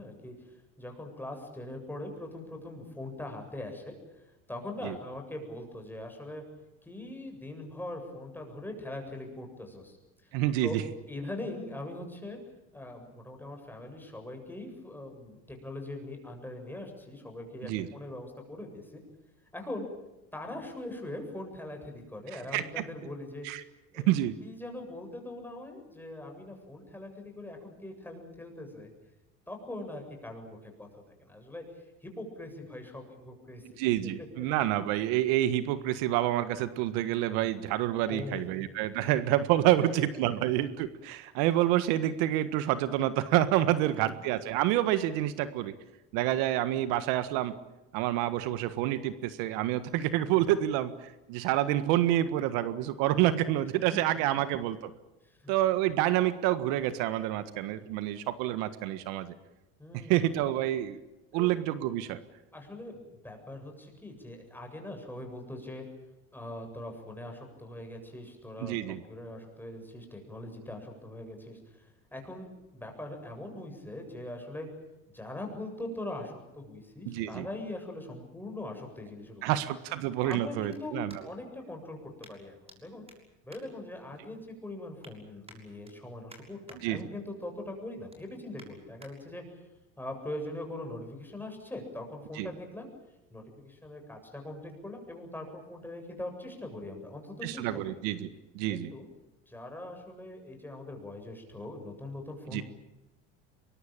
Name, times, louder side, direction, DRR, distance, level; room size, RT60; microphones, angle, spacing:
voice 1, 0.0-4.2 4.5-6.4 6.8-10.0 10.2-10.3 10.6-10.8 11.1-12.4 12.7-19.0 19.5-19.9 20.3-23.5 23.9-24.1 24.4-28.9 29.5-33.8 38.1-38.5 39.0-39.1 39.8-39.9 40.3-40.4 43.9-44.0 53.9-54.0 55.2-55.5 59.8-60.2 61.3-61.5 62.5-65.8 66.3-74.7 75.1-79.6 80.2-83.0 83.4-89.4 90.0-92.9 93.3-97.9 98.7-99.1 99.5-102.6, left 1 dB, 5° left, 3 dB, 7.7 m, -42 dB
voice 2, 10.3-10.8 17.6-17.9 22.3-22.6 23.4-23.6 23.9-24.3 33.8-45.7 46.1-47.5 47.9-54.9 55.5-59.3 60.1-61.0 61.3-62.2 68.6-69.0 77.0-77.4 79.4-81.2 86.8-87.0 92.3-92.5 97.4-98.3 98.5-98.9 102.5-102.6, right 13 dB, 75° right, 12 dB, 1.7 m, -28 dB
sound 1, 80.3-81.6 82.2-82.8 83.0-84.4 84.7-85.1 85.4-86.8 87.2-87.5 87.8-89.1 89.7-89.8, right 2 dB, 15° right, 6.8 m, -56 dB
23.5 x 22.0 x 8.9 m, 0.97 s
supercardioid pair, 110°, 34 cm